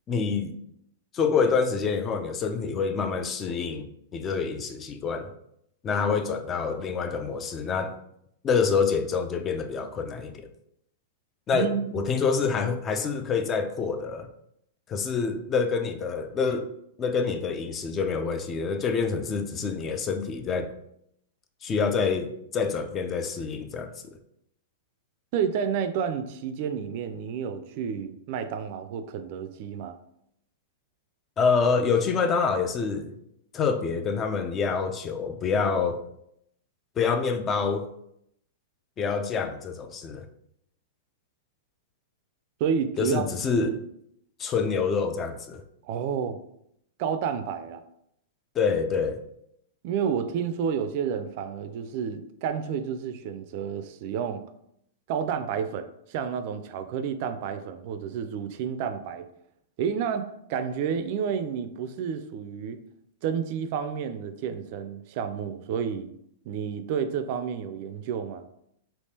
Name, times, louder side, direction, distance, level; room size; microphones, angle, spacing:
voice 1, 0.1-0.6 1.1-3.9 4.1-5.3 5.8-8.0 8.4-10.5 11.5-14.3 14.9-16.7 17.0-20.7 21.6-23.9 31.4-33.1 33.5-36.0 37.0-37.9 39.0-40.2 43.0-43.7 44.4-45.6 48.6-49.2, left 5 dB, 25° left, 0.4 m, -26 dB
voice 2, 11.5-12.0 25.3-30.0 42.6-43.3 43.6-43.8 45.8-46.4 47.0-47.8 49.8-54.4 55.1-59.3 59.8-62.8 63.2-66.1 66.5-68.4, right 7 dB, 50° right, 0.3 m, -30 dB
3.4 x 2.9 x 2.8 m
hypercardioid pair, 120°, 0 cm